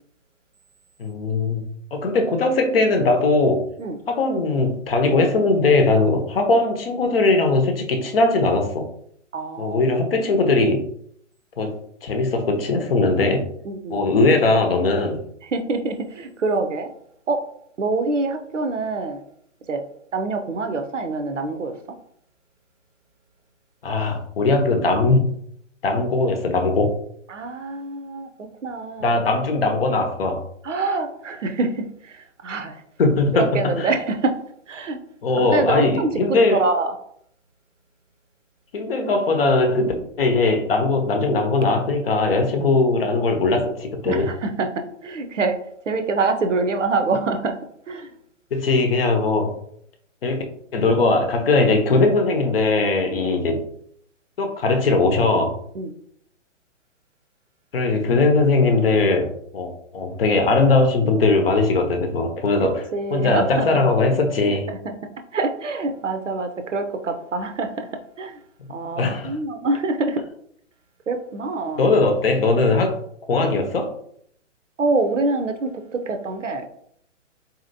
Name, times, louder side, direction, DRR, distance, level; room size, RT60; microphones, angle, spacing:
voice 1, 1.0-1.6 1.9-3.6 4.1-8.9 9.6-10.8 11.6-11.7 12.0-13.5 13.9-15.2 23.8-25.3 25.8-26.9 29.0-30.4 33.0-33.5 33.8-33.9 35.2-36.6 38.7-44.3 48.5-49.5 50.2-50.4 50.7-53.6 54.4-55.5 57.7-62.7 63.1-64.7 68.7-69.3 71.8-73.0 73.3-73.9, left 3 dB, 50° left, 4 dB, 0.8 m, -20 dB
voice 2, 9.3-9.8 13.6-14.0 15.5-16.9 17.3-17.4 17.8-19.2 19.7-19.8 20.1-21.7 27.3-29.2 30.6-32.8 33.2-34.4 34.7-35.0 35.4-36.9 39.8-40.1 42.6-42.8 44.1-45.6 45.9-47.6 47.9-48.1 53.2-53.3 55.7-55.9 62.6-63.7 64.7-64.9 65.3-67.9 68.2-68.4 68.7-70.2 71.1-71.9 73.5-73.6 74.8-76.7, right 3 dB, 70° right, 7 dB, 0.7 m, -25 dB
4.0 x 2.8 x 2.6 m, 0.68 s
figure-of-eight pair, 120°, 38 cm